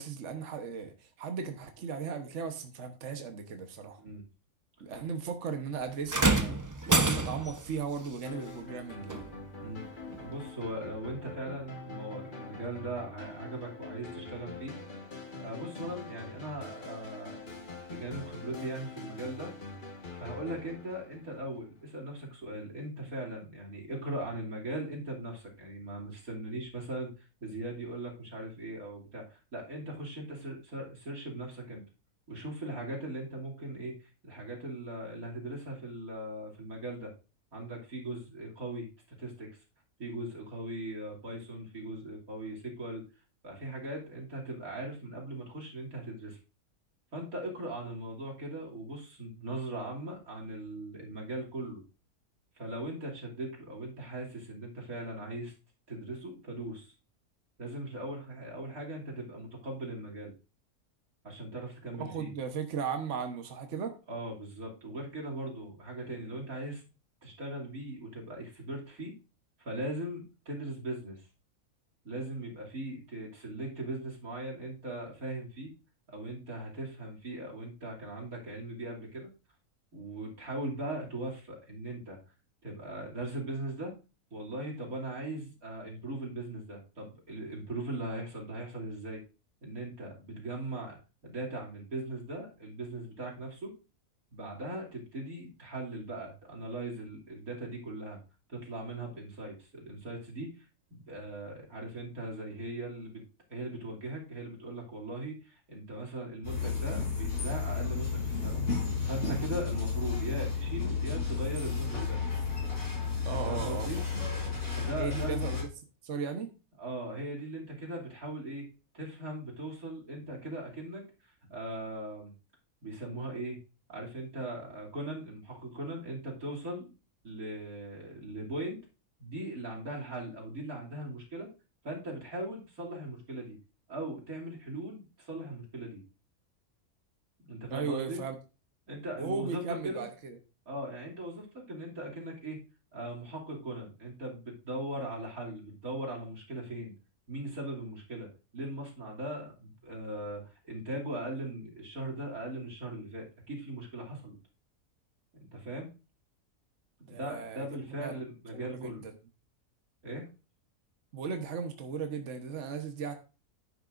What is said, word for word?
حاسس لان ح- حد كان حكي لي عليها قبل كده بس ما فهمتهاش قد كده بصراحه. مم. لان بفكر ان انا ادرسها واتعمق فيها برضه بجانب البروجرامنج. مم. بص، هو لو انت فعلا هو المجال ده ع- عجبك وعايز تشتغل فيه، آه، بص انا يعني انا آه، بجانب خبرتي يعني في المجال ده، فهقول لك انت انت الاول اسال نفسك سؤال: انت فعلا يعني اقرا عن المجال انت بنفسك، يعني ما مستنيش مثلا زياد يقول لك مش عارف ايه او بتاع. لا، انت خش انت سير- سير- سيرش بنفسك انت، وشوف الحاجات اللي انت ممكن ايه، الحاجات ال- اللي هتدرسها في ال- في المجال ده. عندك في جزء قوي statistics، في جزء قوي بايثون، في جزء قوي سيكوال. بقى في حاجات انت هتبقى عارف من قبل ما تخش ان انت هتدرسها. فانت اقرأ عن الموضوع كده وبص نظرة عامة عن ال- المجال كله. فلو انت اتشدت له او انت حاسس ان انت فعلا عايز تدرسه فدوس. لازم في الاول اول حاجة انت تبقى متقبل المجال عشان تعرف تكمل فيه. واخد فكره عامه عنه صح كده. اه بالظبط. وغير كده برضو حاجة تاني، لو انت عايز تشتغل بيه وتبقى اكسبرت فيه فلازم تدرس بيزنس. لازم يبقى فيه تسلكت بيزنس معين انت فاهم فيه، او انت هتفهم فيه، او انت كان عندك علم بيه قبل كده. وتحاول بقى توفق ان انت تبقى دارس البيزنس ده. والله طب انا عايز امبروف البيزنس ده، طب الامبروف اللي هيحصل ده هيحصل ازاي؟ ان انت بتجمع داتا عن البيزنس ده، البيزنس بتاعك نفسه. بعدها تبتدي تحلل بقى، تانلايز الداتا دي كلها، تطلع منها بانسايتس. الانسايتس دي آه، عارف انت زي هي اللي بت... هي اللي بتوجهك، هي اللي بتقول لك والله انت مثلا المنتج ده بيتباع اقل منتج في السوق. فانت كده المفروض يا تشيله يا تغير المنتج ده. اه فاهم اه اه قصدي؟ ده هي دي ده الداتا سوري يعني. اه هي دي اللي انت كده بتحاول ايه تفهم، بتوصل انت كده اكنك آه بيسموها ايه، عارف انت آه، كونان المحقق كونان، انت بتوصل ل لبوينت دي اللي عندها الحل او دي اللي عندها المشكلة. فانت بتحاول تصلح المشكلة دي او تعمل حلول تصلح المشكلة دي. انت فاهم ايوه ايوه قصدي؟ فهمت. انت وهو وظيفتك بيكمل كده. بعد كده. اه يعني انت وظيفتك ان انت اكنك ايه، آه محقق كونان. انت بتدور على حل، بتدور على مشكلة فين، مين سبب المشكلة، ليه المصنع ده آه انتاجه اقل من الشهر ده، اقل من الشهر اللي فات، اكيد في مشكلة حصلت. انت فاهم؟ ده ده ده دي بالفعل حاجه المجال متطوره كله. جدا. ايه. بقول لك دي حاجه متطوره جدا، الداتا اناليسيس دي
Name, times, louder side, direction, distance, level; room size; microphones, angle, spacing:
voice 1, 0.0-4.0 4.8-9.3 62.0-64.0 113.2-114.1 115.0-115.7 116.0-116.5 137.7-138.3 139.2-140.4 157.0-157.7 158.0-158.1 158.5-159.1 161.1-163.1, right 6 dB, 55° right, 1.4 m, -36 dB
sound 1, 6.1-7.6 9.1-9.3 10.1-10.2, right 2 dB, 20° right, 0.5 m, -27 dB
sound 2, 8.2-21.8, left 3 dB, 35° left, 1.6 m, -44 dB
voice 2, 9.6-14.7 15.4-17.5 17.9-19.5 20.1-31.8 32.3-33.9 34.2-37.1 37.5-39.5 40.0-43.0 43.4-46.4 47.1-51.8 52.6-55.5 55.9-56.9 57.6-60.3 61.2-62.3 64.1-66.8 67.2-69.1 69.6-71.2 72.0-75.7 76.1-79.3 79.9-82.2 82.6-83.9 84.3-89.2 89.6-91.0 91.2-93.7 94.3-98.2 98.5-100.6 100.9-103.2 103.5-108.6 109.0-112.2 113.3-114.0 114.8-115.5 116.8-118.6 118.9-122.3 122.8-123.6 123.9-126.9 127.2-128.8 129.2-131.5 131.8-133.6 133.9-136.0 137.4-138.2 138.9-140.1 140.7-142.6 142.9-146.9 147.3-154.4 155.5-155.9 157.1-159.0 160.0-160.3, right 1 dB, 70° right, 3.2 m, -39 dB
Thai National Railway Train Second Class Sleeper, 106.4-115.6, left 5 dB, 50° left, 4.6 m, -32 dB
10.0 x 10.0 x 2.5 m
omnidirectional pair, 1.6 m